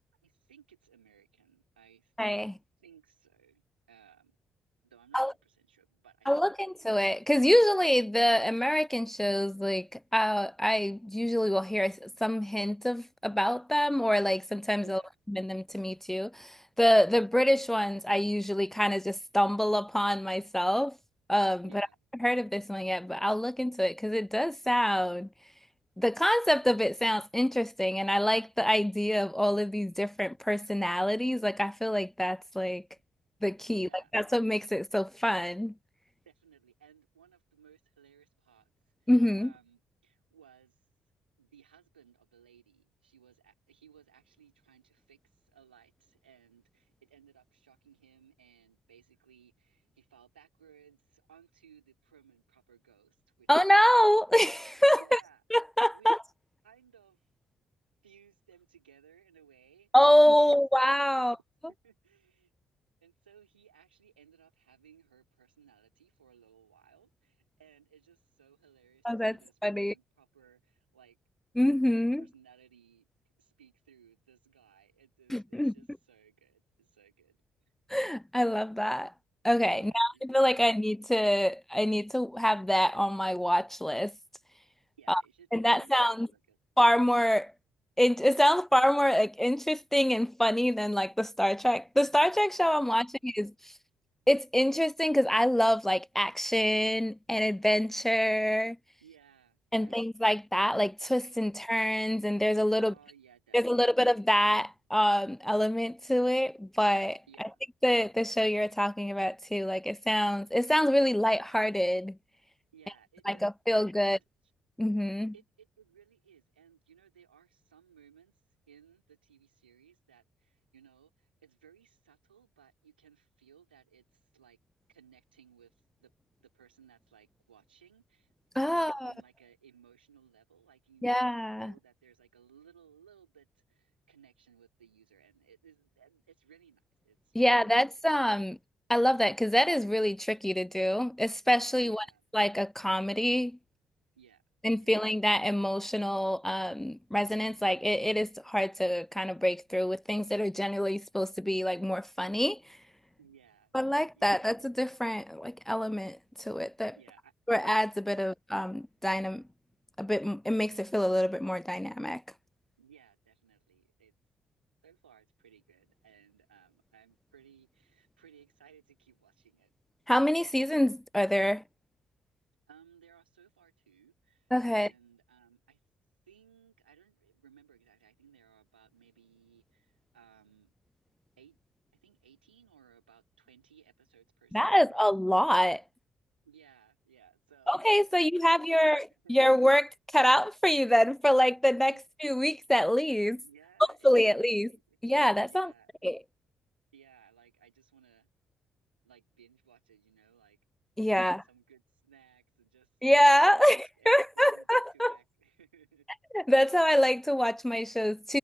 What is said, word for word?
I think it's American. I Okay. think so. Um, though I'm not I'll one hundred percent sure, but I I'll think look into it because usually the American shows, like, uh, I usually will hear s- some hint of about them, or like sometimes they'll recommend them to me too. The the British ones, I usually kind of just stumble upon myself. Um, but I yeah. haven't heard of this one yet, but I'll look into it because it does sound the concept of it sounds interesting, and I like the idea of all of these different personalities. Like, I feel like that's like the key. Like, Yeah, that's what makes it so fun. definitely. And one of the most hilarious parts Hmm. um, was the husband of the lady. She was a- he was actually trying to fix a light, and it ended up shocking him. And basically, he fell backwards onto the prim and proper ghost, which Oh yeah, no. which kind of fused them together in a way. Oh, wow. And so he actually ended up having her personality for a little while. And it's just so hilarious Oh, to see that's this prim funny. and proper, like, Hmm. personality speak through this guy. It is, it's just so good. It's so good. I love that. Okay, now I feel like I need to I need to have that on my watch list. Yeah, Uh, you should and that definitely sounds look at. far more it, it sounds far more like interesting and funny than like the Star Trek. The Star Trek show I'm watching is it's interesting because I love like action and adventure Yeah. and things like that, like twists and turns, and there's a little Oh, yeah, there's a little bit definitely. of that um element to it. But I Yeah. think the the show you're talking about too, like it sounds it sounds really lighthearted, Yeah, it like a feel and good. Hmm. It, it, it really is. And, you know, there are some moments in the T V series that, you know, it's very subtle, but you can feel that it's like connecting with the, the person that's like watching on Oh, like a emotional level. Like you can yeah. feel that there's like a little, little bit connection with the user. And it is, and it's really nice. It's Yeah, really nice. that's um I love that because that is really tricky to do, especially when Yeah. it's like a comedy Yeah. and feeling that emotional um resonance. Like it, it is hard to kind of break through with things that are generally supposed to be like more funny. Yeah. I like that. That's a different like element to it that Yeah. I, or adds a bit of um dynam a bit it makes it feel a little bit more dynamic. yeah, definitely. It's so far it's pretty good, and um, I'm pretty pretty excited to keep watching it. How many seasons are there? Um, there are so far two, Okay. and um, I think I don't remember exactly. I think there are about maybe um eight. I think eighteen or about twenty episodes per That is season. a lot. Yeah, yeah. So Okay, so you have your your work cut out for you then for like the next few weeks at least. yeah, Hopefully at least. exactly. Yeah, that sounds Yeah, great. yeah. Like I just wanna like binge watch it, you know, like eat Yeah. some good snacks and just Yeah. yeah, back to back. That's how I like to watch my shows too.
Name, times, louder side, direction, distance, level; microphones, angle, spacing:
voice 1, 0.2-2.1 2.8-4.4 4.8-6.5 14.8-15.1 21.6-22.0 33.7-34.1 36.3-38.7 39.0-39.1 39.4-40.7 41.4-45.2 45.5-53.7 54.8-55.4 55.9-56.1 56.6-57.2 58.0-59.9 60.4-60.6 61.2-61.4 61.7-62.5 63.0-71.2 72.2-73.1 73.4-77.4 79.7-80.2 85.0-86.6 99.0-100.1 102.8-104.0 107.3-107.6 112.7-113.4 113.7-114.2 115.3-118.3 118.7-124.6 124.9-125.7 126.0-126.1 126.4-128.3 128.7-131.2 131.6-137.8 141.8-142.2 144.1-144.4 144.8-145.0 153.2-153.8 154.1-154.4 156.9-157.3 158.2-158.3 162.8-164.1 164.8-169.7 172.7-175.8 176.3-180.7 181.4-181.6 182.0-184.9 186.4-187.7 188.1-189.5 191.9-192.0 193.4-195.0 195.5-195.9 196.9-198.3 199.0-200.6 201.1-202.9 203.6-206.1, right 8 dB, 80° right, 4.4 m, -60 dB
voice 2, 2.2-2.6 5.1-5.3 6.3-9.9 10.1-15.0 15.3-20.9 21.3-21.9 22.2-25.3 26.0-32.8 33.4-35.7 39.1-39.5 53.5-55.2 55.5-56.2 59.9-61.4 69.0-69.4 69.6-69.9 71.6-72.2 75.3-75.7 77.9-79.1 79.4-84.1 85.1-85.2 85.5-86.3 86.8-87.5 88.0-93.5 94.3-98.8 99.7-102.9 103.5-107.5 107.8-112.2 113.3-114.2 114.8-115.3 128.6-129.1 131.0-131.7 137.3-138.6 138.9-142.0 142.3-143.5 144.6-152.6 153.7-157.0 157.5-159.4 160.0-162.2 170.1-171.6 174.5-174.9 184.5-185.8 187.7-193.4 194.0-194.7 195.0-195.7 196.0-196.2 201.0-201.4 203.0-205.1 206.3-208.4, equal, 5° left, 0.3 m, -26 dB
figure-of-eight pair, 40°, 5 cm